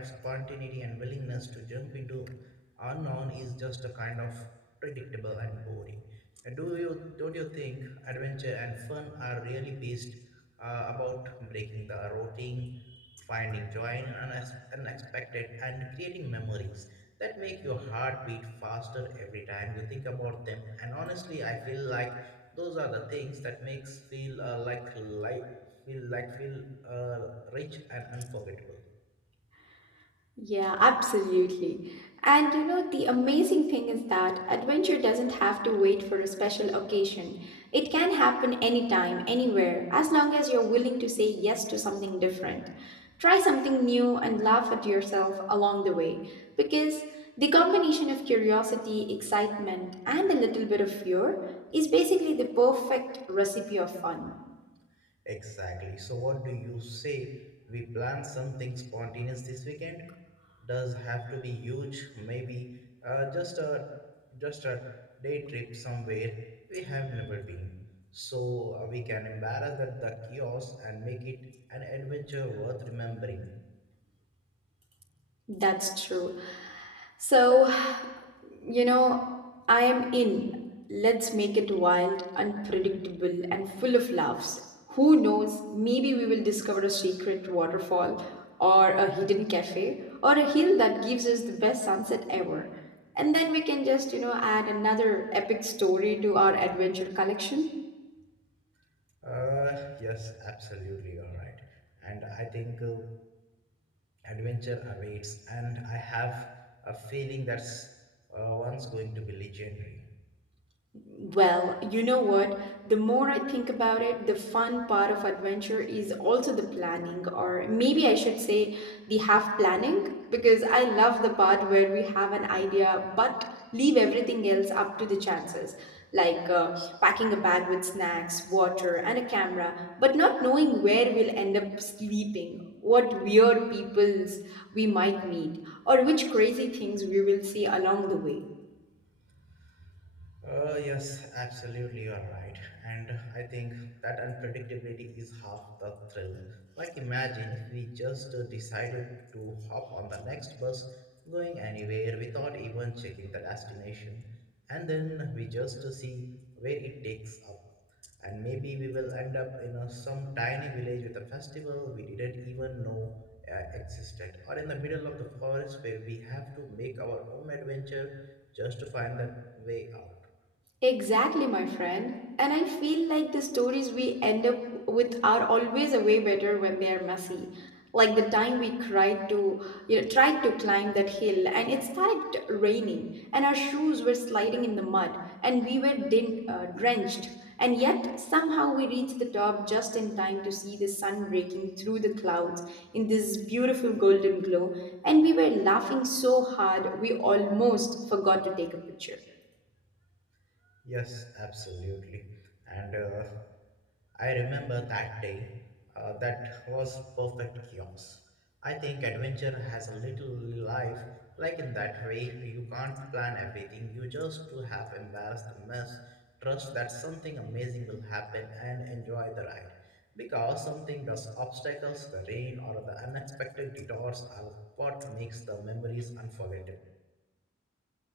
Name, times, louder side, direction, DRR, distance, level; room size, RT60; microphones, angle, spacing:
voice 1, 0.0-2.3 2.8-4.4 4.8-6.0 6.4-10.1 10.6-16.8 17.2-25.4 25.9-28.8 55.3-57.3 57.7-60.1 60.6-62.7 63.0-63.8 64.3-64.8 65.2-66.3 66.7-67.7 68.1-71.3 71.7-73.5 99.2-101.5 102.0-103.0 104.2-106.4 106.8-107.9 108.3-110.0 140.2-146.4 146.8-149.1 149.3-150.8 151.2-154.2 154.7-156.2 156.6-157.5 158.2-163.1 163.5-168.1 168.5-170.1 200.8-202.2 202.7-203.3 204.2-205.5 205.9-208.2 208.6-211.0 211.4-216.1 216.4-219.7 220.1-226.8, right 1 dB, 80° right, 5 dB, 3.7 m, -36 dB
voice 2, 30.4-46.2 46.6-47.0 47.4-51.4 51.7-53.0 53.3-54.3 75.5-78.1 78.6-79.2 79.7-80.5 80.9-84.6 84.9-88.3 88.6-90.0 90.2-92.7 93.1-97.7 111.1-123.4 123.7-129.7 130.0-132.6 132.8-138.4 170.8-172.1 172.4-183.1 183.3-185.1 185.4-187.2 187.6-188.0 188.3-194.7 195.0-198.7, equal, 35° right, 4 dB, 4.2 m, -26 dB
30.0 x 17.5 x 9.3 m, 1.1 s
head